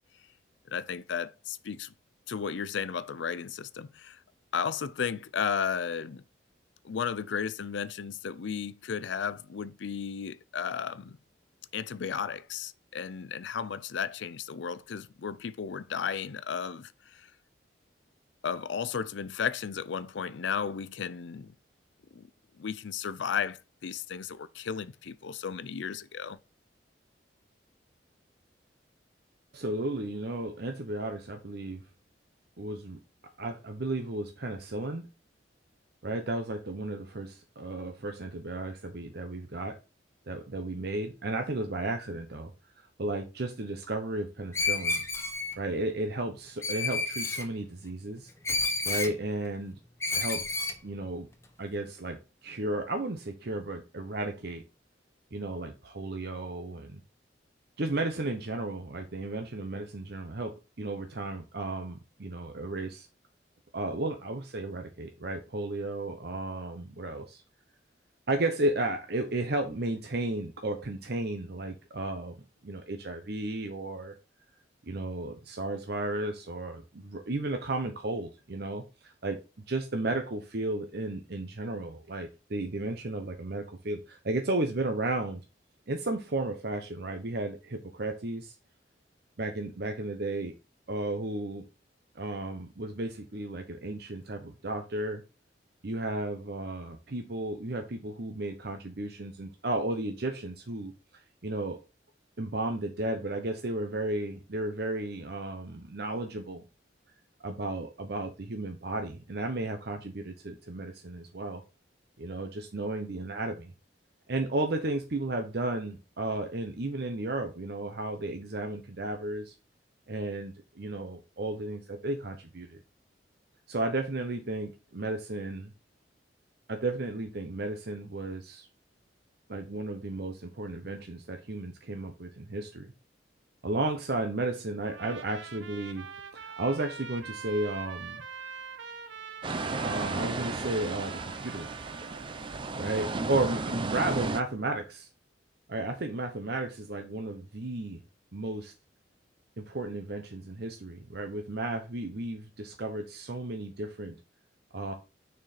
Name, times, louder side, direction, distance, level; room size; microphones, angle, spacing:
voice 1, 0.7-1.9 2.3-4.2 4.5-6.2 6.8-11.2 11.7-17.3 18.4-21.6 22.1-22.3 22.6-26.4, left 7 dB, 85° left, 0.5 m, -34 dB
voice 2, 29.5-31.8 32.6-33.0 33.4-35.0 36.0-39.8 40.3-42.5 43.0-45.0 45.6-48.3 48.8-49.8 50.1-51.3 51.6-54.6 55.3-57.0 57.8-63.1 63.7-67.4 68.3-72.3 72.6-74.2 74.9-78.8 79.2-79.4 79.7-85.4 85.9-88.5 89.4-90.5 90.9-91.6 92.1-95.2 95.8-100.9 101.4-101.8 102.4-106.6 107.4-111.6 112.2-113.7 114.3-119.5 120.1-122.8 123.7-125.7 126.7-128.7 129.5-132.9 133.6-136.1 136.3-138.2 139.8-141.7 142.8-145.1 145.7-148.0 148.3-148.7 149.6-154.2 154.7-154.9, right 2 dB, 60° right, 0.9 m, -33 dB
Screech, 44.5-45.6 46.6-47.5 48.4-49.1 50.0-50.8, left 3 dB, 15° left, 0.9 m, -30 dB
Trumpet, 134.8-142.7, right 6 dB, 90° right, 0.8 m, -44 dB
sound 1, 139.4-144.4, right 3 dB, 30° right, 0.5 m, -34 dB
6.3 x 4.5 x 4.1 m
head